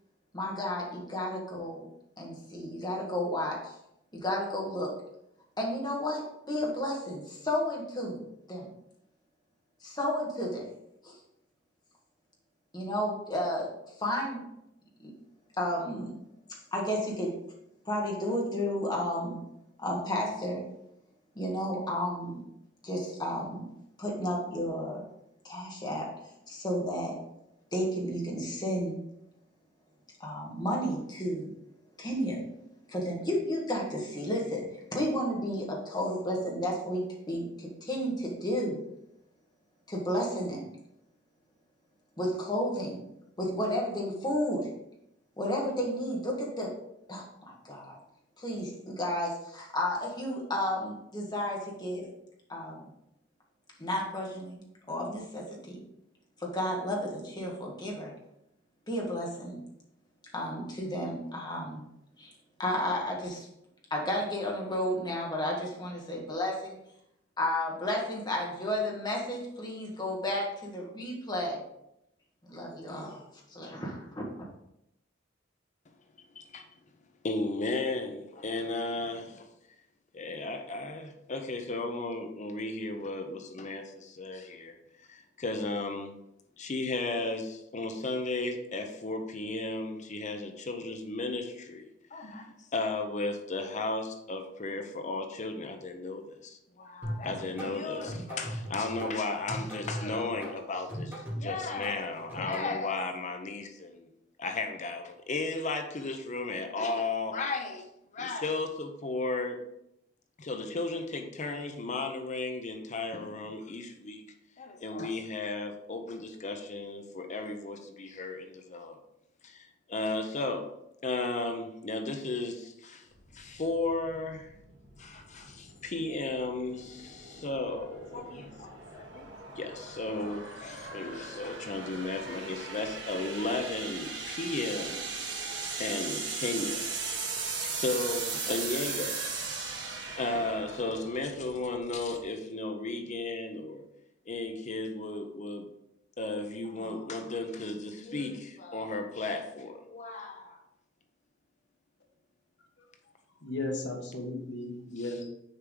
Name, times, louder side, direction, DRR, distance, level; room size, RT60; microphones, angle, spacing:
voice 1, 0.3-1.9 2.2-3.7 4.1-4.9 5.6-8.2 8.5-8.7 9.8-10.7 11.0-11.2 12.7-13.7 14.0-14.4 15.0-15.1 15.6-16.1 16.5-17.3 17.8-19.4 19.8-20.6 21.3-22.4 22.8-23.7 24.0-25.0 25.4-26.1 26.5-27.2 27.7-29.0 30.2-31.5 32.0-32.4 32.9-38.8 39.9-40.7 42.2-43.0 43.4-44.7 45.4-46.7 47.1-48.0 48.4-52.1 52.5-52.8 53.8-54.6 54.9-55.8 56.4-58.1 58.9-59.6 60.3-61.8 62.2-62.3 62.6-63.5 63.9-66.8 67.4-71.6 72.5-73.2 73.5-74.2, left 1 dB, 25° left, -2 dB, 1.5 m, -32 dB
voice 2, 77.2-79.4 80.1-84.8 85.1-86.1 86.6-104.1 104.4-107.8 108.1-109.6 110.4-114.2 114.6-119.0 119.4-120.7 121.0-123.1 123.3-124.5 125.0-129.3 129.5-135.5 135.8-136.9 137.6-139.2 140.2-143.8 144.3-145.7 146.2-150.6, left 2 dB, 40° left, 6 dB, 0.7 m, -35 dB
sound 1, 97.0-102.6, equal, 15° right, 2.4 m, -39 dB
sound 2, 123.1-142.2, right 4 dB, 75° right, 1.7 m, -38 dB
voice 3, 153.4-155.3, left 2 dB, 70° left, 2 dB, 1.2 m, -35 dB
6.6 x 4.6 x 3.8 m, 0.80 s
head